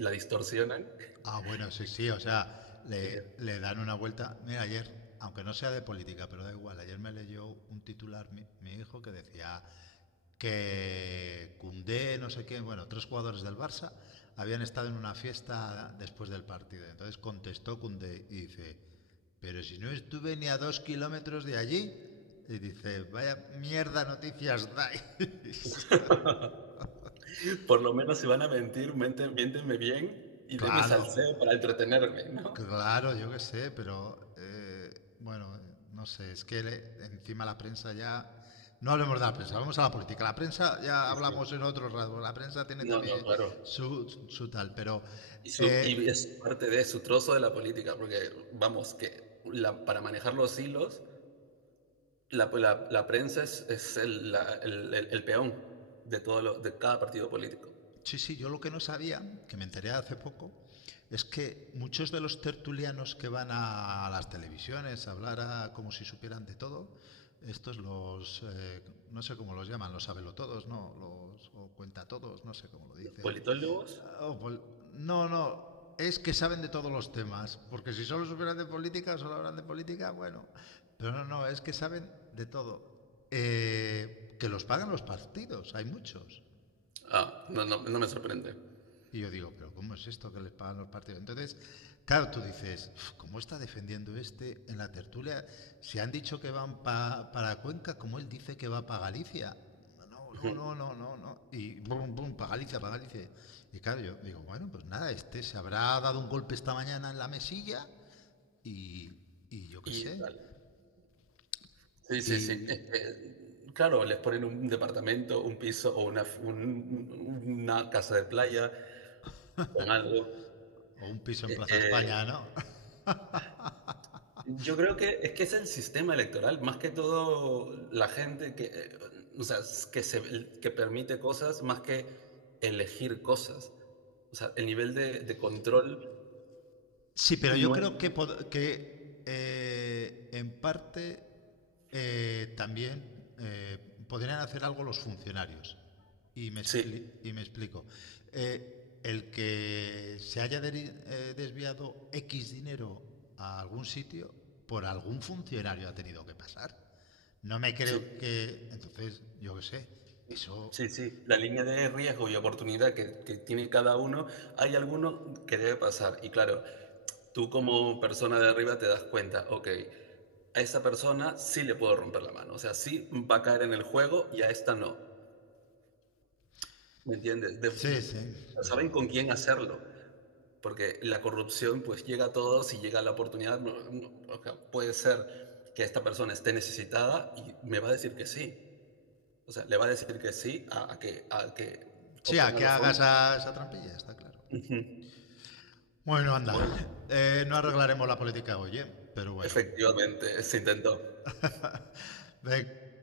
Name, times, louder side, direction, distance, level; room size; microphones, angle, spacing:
voice 1, 0.0-1.1 1.4-1.6 3.0-3.2 25.7-26.5 27.3-30.2 30.5-32.6 41.3-41.4 42.8-43.5 45.5-49.1 49.4-51.0 52.3-55.6 56.1-57.6 73.0-74.0 87.0-88.6 100.3-100.6 109.9-110.4 112.1-119.1 119.7-120.3 121.5-122.1 124.5-132.1 132.6-133.7 134.3-136.0 137.5-137.8 146.7-146.9 157.9-158.0 160.3-160.4 160.7-166.7 167.3-169.9 170.5-175.0 177.1-177.8 178.6-179.8 180.6-185.4 185.8-188.5 189.5-191.8 192.3-192.9 194.5-194.9 196.5-196.7 199.4-201.0, right 5 dB, 70° right, 0.6 m, -31 dB
voice 2, 1.2-10.0 10.4-18.7 19.4-22.0 22.4-26.1 26.8-26.9 27.4-27.6 30.6-31.1 32.5-34.9 35.2-43.2 43.7-45.9 58.0-68.8 69.1-73.3 74.0-75.6 76.0-82.8 83.3-84.1 84.4-86.4 89.1-99.6 99.9-108.2 108.6-109.2 109.5-110.3 112.2-112.8 119.2-119.9 121.0-124.0 124.4-124.8 137.2-138.9 139.3-141.2 141.9-143.1 143.4-143.8 144.1-145.7 146.4-148.7 149.0-153.0 153.4-154.3 154.7-156.7 157.4-159.9 160.3-160.7 176.6-176.8 177.7-179.0 192.1-194.3 195.4-195.7 196.1-199.6 200.3-200.5 201.2-202.6, left 5 dB, 65° left, 0.6 m, -36 dB
26.5 x 14.5 x 7.5 m
head